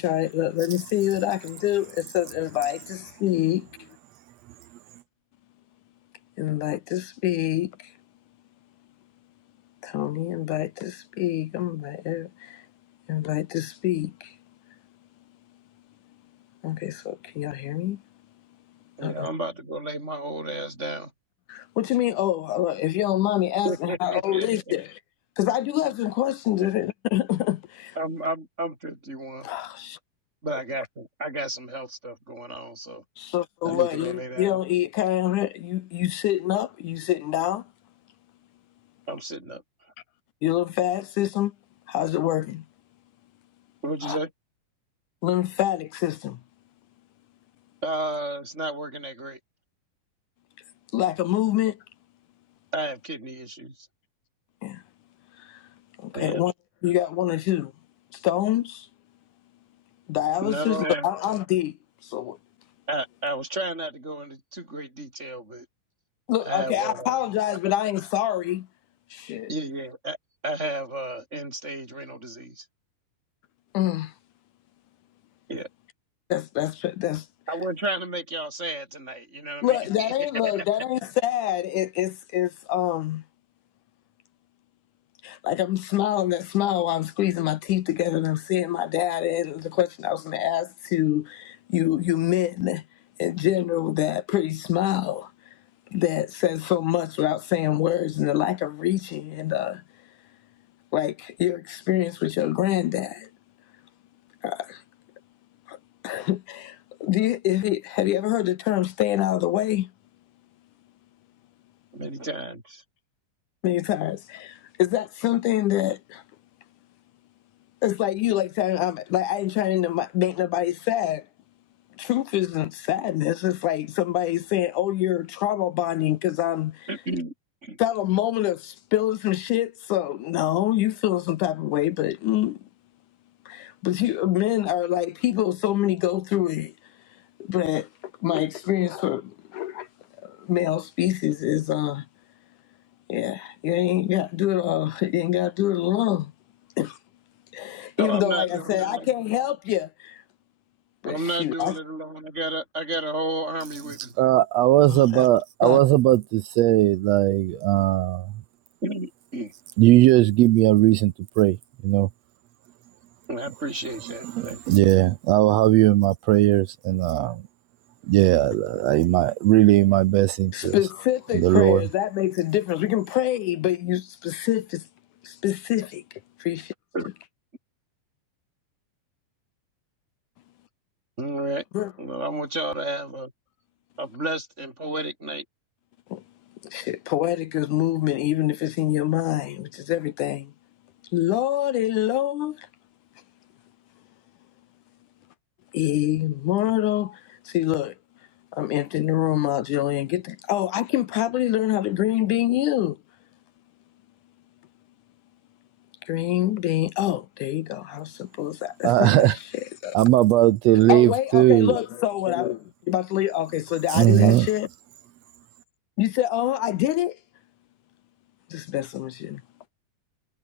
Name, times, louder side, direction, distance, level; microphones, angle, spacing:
voice 1, 0.0-3.7 6.4-7.9 9.8-12.6 13.1-14.4 16.6-18.0 19.0-19.3 21.5-25.0 25.4-27.9 29.4-30.0 33.2-37.6 40.4-41.5 41.9-42.7 44.0-44.2 45.2-46.4 50.9-51.8 54.6-54.8 55.4-55.6 56.0-56.5 56.8-57.7 58.1-58.9 60.1-61.8 62.0-62.4 66.3-68.7 69.1-69.5 73.7-74.1 76.3-77.3 79.6-83.2 85.2-92.8 93.2-95.3 95.9-99.8 100.9-103.3 104.4-104.8 105.7-105.8 106.0-109.9 113.6-116.2 117.8-121.3 122.0-126.9 127.8-132.6 133.5-136.7 137.4-137.9 138.2-139.9 140.2-142.1 143.1-146.3 146.8-147.0 147.5-150.2 151.0-151.8 154.9-155.3 155.6-155.8 170.5-174.8 175.2-176.0 176.4-176.7 181.7-181.9 186.1-186.2 186.6-190.5 191.1-192.7 195.7-197.9 198.5-203.0 206.0-210.0 210.9-214.7 216.0-217.2 218.5-219.4, left 14 dB, 75° left, 2.3 m, -25 dB
voice 2, 19.0-21.1 23.6-24.5 28.0-29.5 30.4-33.0 33.6-34.6 39.1-39.6 43.8-44.3 47.8-49.4 52.7-53.7 56.1-56.4 60.4-61.1 62.9-65.7 66.4-67.1 69.5-70.2 70.4-72.6 75.5-75.7 77.5-80.1 80.4-80.5 111.9-112.8 126.9-127.3 127.6-127.8 148.0-149.1 151.1-154.1 158.8-159.5 163.3-164.8 176.9-177.1 181.2-181.6 182.0-183.3 184.0-185.4, right 1 dB, 20° right, 8.0 m, -32 dB
voice 3, 154.2-158.3 159.8-161.6 161.8-162.1 164.3-167.4 168.1-170.7 171.3-171.8 208.8-209.4 209.9-211.8 213.9-214.5, right 16 dB, 85° right, 1.5 m, -18 dB
omnidirectional pair, 3.8 m